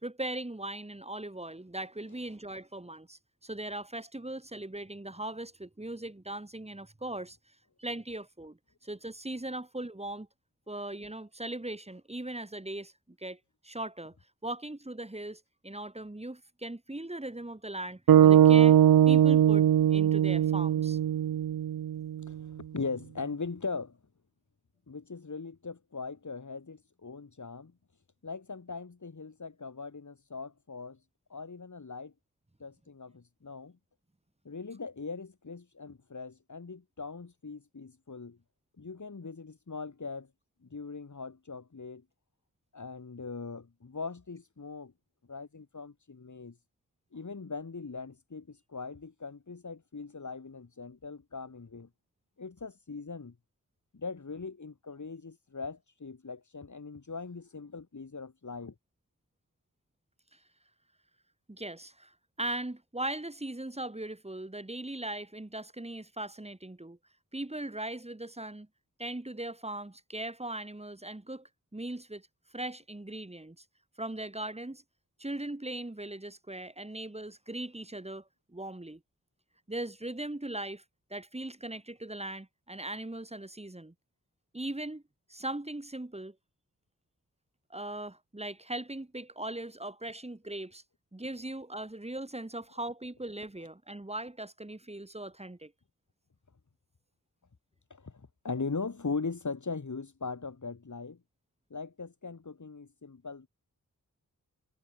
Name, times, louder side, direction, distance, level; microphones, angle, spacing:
voice 1, 0.0-7.4 7.8-10.3 10.7-12.9 13.2-13.4 13.6-14.1 14.4-18.8 19.1-21.0 60.3-60.4 61.5-67.0 67.3-68.7 69.0-72.3 72.5-73.6 74.0-74.8 75.2-78.2 78.5-79.0 79.7-80.8 81.1-83.9 84.5-85.0 85.3-86.3 87.7-90.8 91.1-95.7, right 1 dB, 15° right, 2.6 m, -39 dB
sound 1, 18.1-22.3, right 10 dB, 85° right, 0.7 m, -21 dB
voice 2, 22.2-24.0 24.9-27.7 28.2-31.0 31.3-32.1 32.6-33.8 34.4-38.4 38.8-40.3 40.6-42.0 42.7-44.9 45.3-46.6 47.1-51.9 52.4-53.3 53.9-58.7 97.9-101.2 101.7-103.5, left 4 dB, 55° left, 6.1 m, -40 dB
cardioid pair, 60°, 35 cm